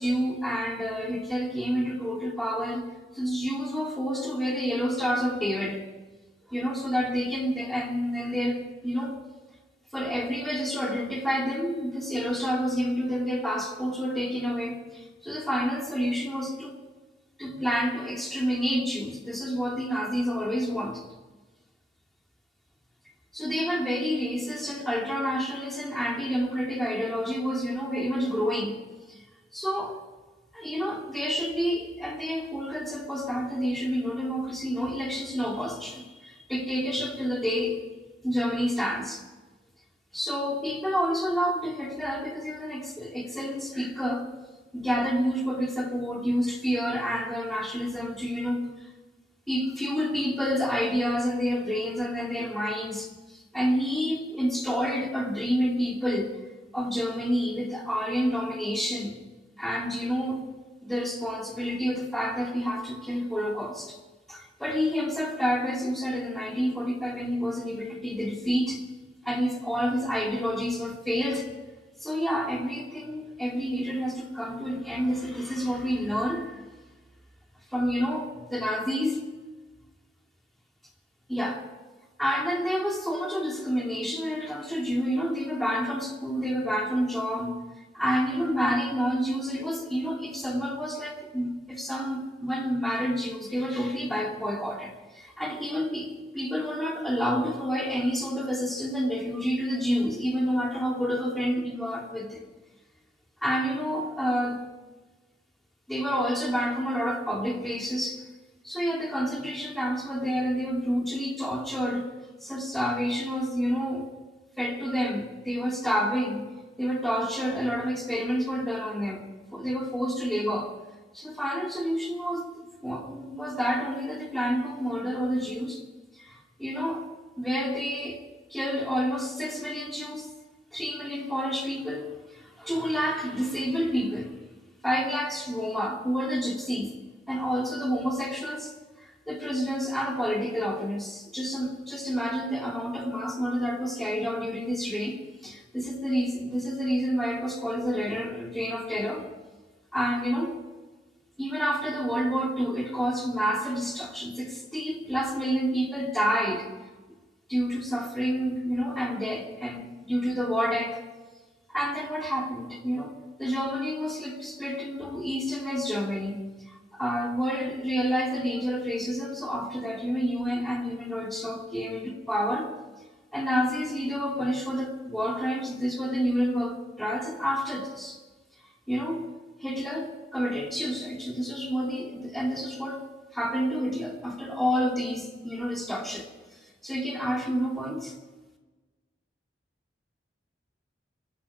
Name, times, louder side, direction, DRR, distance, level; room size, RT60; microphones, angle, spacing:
voice 1, 0.0-2.9 3.1-5.8 6.5-9.2 9.9-16.7 17.4-21.0 23.3-28.8 29.1-29.2 29.5-30.0 30.5-37.8 38.2-39.2 40.1-44.3 44.7-48.7 49.5-53.1 53.5-56.3 56.7-59.1 59.6-60.4 60.8-64.0 64.3-68.8 69.2-71.5 72.0-76.6 77.7-79.2 81.3-81.6 82.2-87.6 87.9-102.4 103.4-104.6 105.9-108.2 108.6-112.1 112.4-114.1 114.6-116.4 116.8-119.3 119.5-120.7 121.1-125.8 126.2-127.1 127.4-128.2 128.5-130.3 130.7-134.3 134.8-136.9 137.3-138.7 139.0-149.2 149.9-150.6 151.4-156.7 157.5-161.0 161.7-163.1 163.4-166.4 166.9-172.7 173.3-178.2 178.9-179.2 179.6-183.0 183.3-186.3 186.8-188.1, equal, ahead, -1 dB, 2.6 m, -29 dB
24.5 x 9.9 x 4.9 m, 1.2 s
head